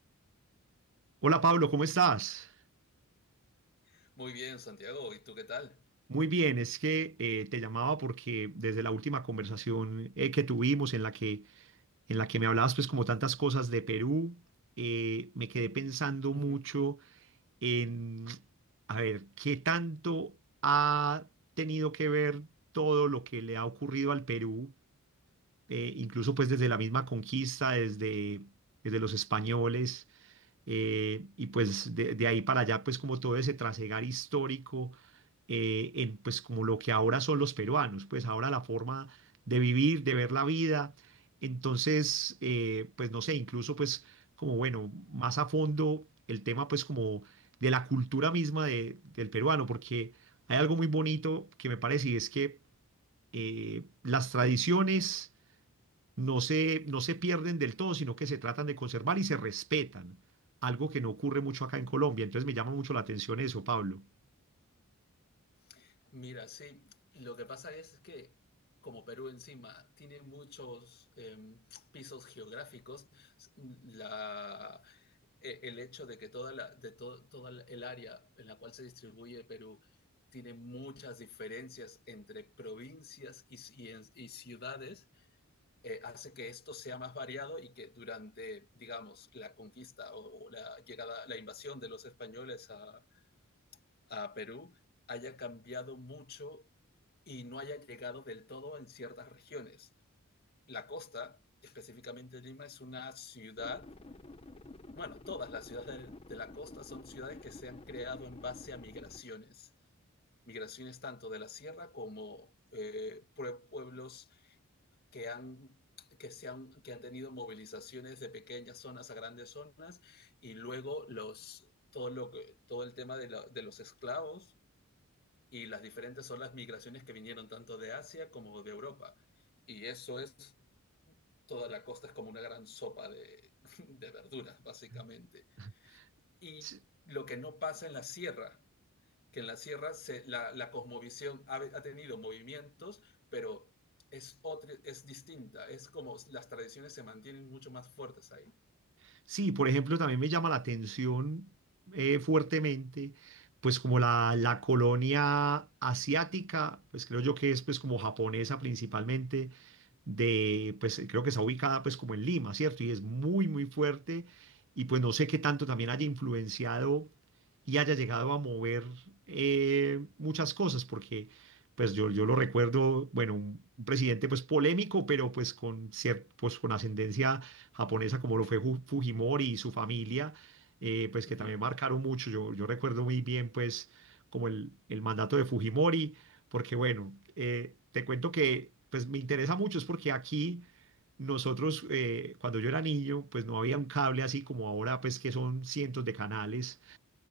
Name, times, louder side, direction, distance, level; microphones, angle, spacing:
voice 1, 1.2-2.5 6.1-11.4 12.1-14.4 14.8-17.0 17.6-18.4 18.9-20.4 20.6-21.3 21.6-22.5 22.7-24.7 25.7-28.5 28.8-30.0 30.7-35.0 35.5-39.2 39.5-40.9 41.4-47.3 47.6-50.1 50.5-52.6 53.3-55.3 56.2-60.2 60.6-64.1 135.6-135.7 136.6-136.8 149.3-151.5 151.9-159.7 160.1-167.1 167.7-169.0 169.3-180.5 180.8-183.9 184.3-186.1 186.5-190.7 191.2-197.0, right 4 dB, 55° right, 0.9 m, -31 dB
voice 2, 3.9-5.8 16.3-16.7 65.7-68.4 68.8-75.1 75.4-79.9 80.3-85.0 85.8-93.0 94.1-94.8 95.1-96.7 97.3-99.9 100.7-103.9 104.9-109.7 110.5-114.6 115.1-121.7 121.9-124.5 125.5-129.2 129.7-130.5 131.5-135.4 135.8-136.0 136.4-136.7 137.1-138.6 139.3-143.7 144.1-148.5 177.9-178.1 181.3-181.6, left 3 dB, 45° left, 2.4 m, -45 dB
sound 1, 103.6-109.2, left 2 dB, 25° left, 0.9 m, -51 dB
head